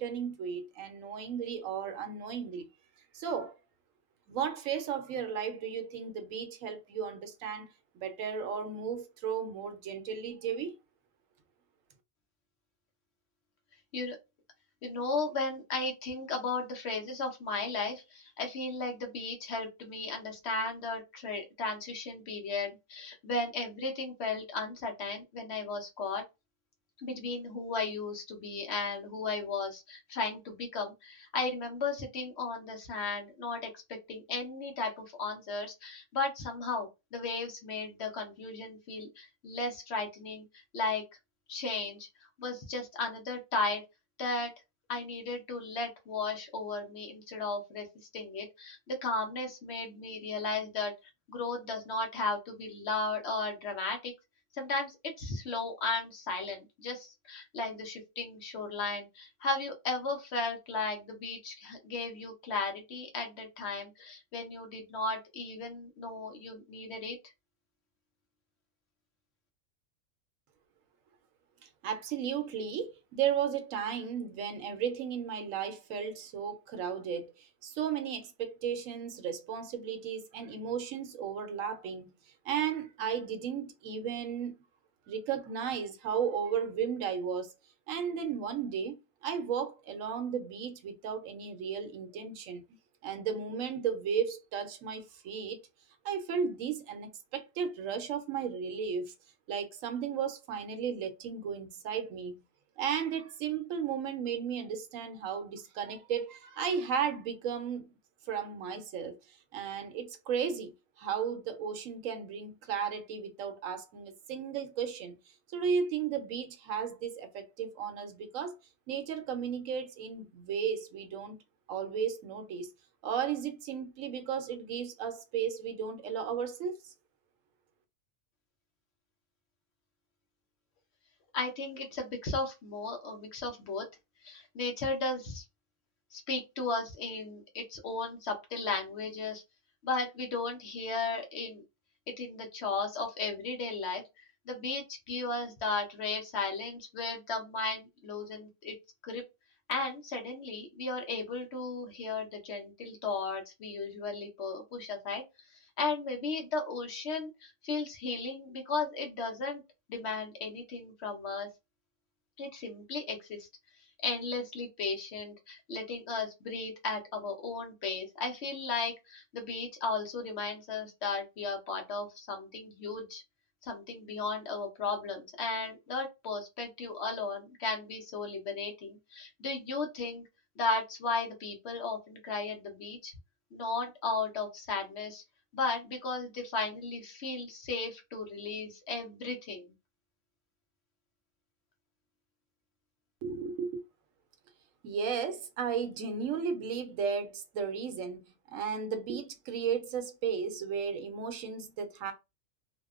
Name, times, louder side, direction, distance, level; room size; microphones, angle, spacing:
voice 1, 0.0-2.7 3.1-3.6 4.3-7.7 7.9-10.8 71.8-82.1 82.4-84.5 85.1-87.5 87.9-89.0 89.2-92.6 93.0-95.6 96.0-99.1 99.5-102.4 102.8-107.9 108.3-109.2 109.5-115.2 115.5-118.5 118.9-121.4 121.7-122.7 123.0-126.9 193.2-193.8 194.8-198.2 198.5-202.1, right 7 dB, 80° right, 1.0 m, -34 dB
voice 2, 14.8-26.2 27.0-40.4 40.7-41.0 41.5-42.1 42.4-43.8 44.2-44.5 44.9-47.9 48.1-50.9 51.3-54.1 54.5-67.2 131.3-133.9 134.2-135.4 136.1-139.4 139.8-141.6 142.2-148.7 149.0-149.2 149.7-155.2 155.8-159.6 159.9-161.5 162.4-163.5 164.0-173.2 173.6-180.2 180.6-183.1 183.5-185.2 185.5-189.7, left 3 dB, 60° left, 0.9 m, -35 dB
2.7 x 2.1 x 2.3 m
omnidirectional pair, 1.4 m